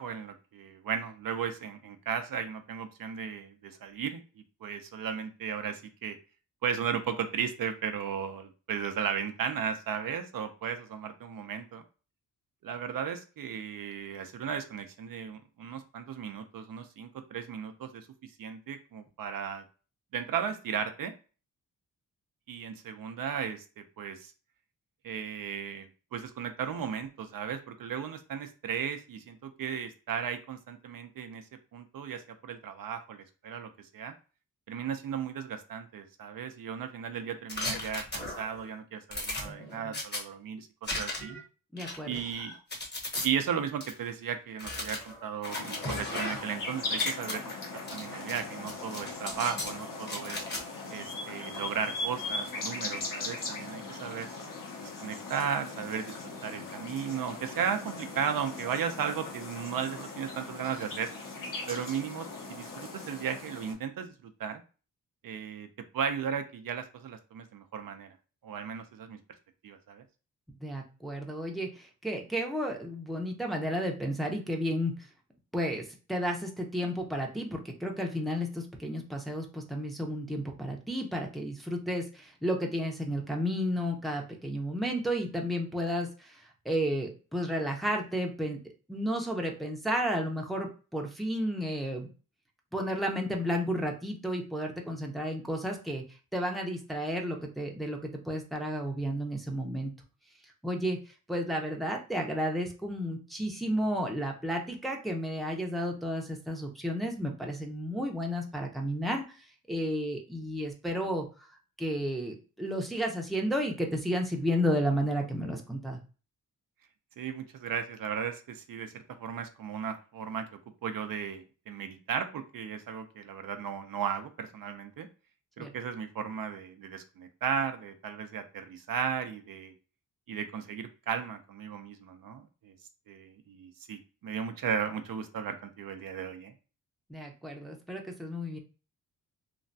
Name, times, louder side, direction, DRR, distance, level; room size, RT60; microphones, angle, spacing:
voice 1, 0.0-4.2 4.6-6.2 6.6-11.8 12.6-19.6 20.1-21.1 22.5-24.3 25.0-31.5 31.7-34.1 34.7-41.4 42.0-42.5 43.2-50.5 50.9-54.3 54.8-61.1 61.7-64.6 65.2-65.7 65.9-68.2 68.4-69.2 69.6-70.0 117.2-120.5 120.8-125.1 125.6-129.7 130.3-132.7 133.1-136.5, right 7 dB, 65° right, 7 dB, 0.5 m, -35 dB
sound 1, 37.5-38.6 39.1-40.2 40.8-41.4 41.8-43.3 43.8-43.9 44.6-46.6 46.9-47.3 47.9-48.4 48.7-49.7 50.1-50.6, left 1 dB, 30° left, 1.0 m, -36 dB
voice 2, 41.7-42.2 70.6-74.9 75.5-88.6 88.9-92.1 92.7-96.0 96.3-99.9 100.6-101.0 101.3-109.2 109.7-111.3 111.8-116.0 125.6-125.7 137.1-138.6, equal, ahead, 1 dB, 0.6 m, -32 dB
sound 2, 45.5-63.7, left 3 dB, 60° left, 0.9 m, -39 dB
3.2 x 2.2 x 2.6 m, 0.35 s
wide cardioid pair, 95°, 36 cm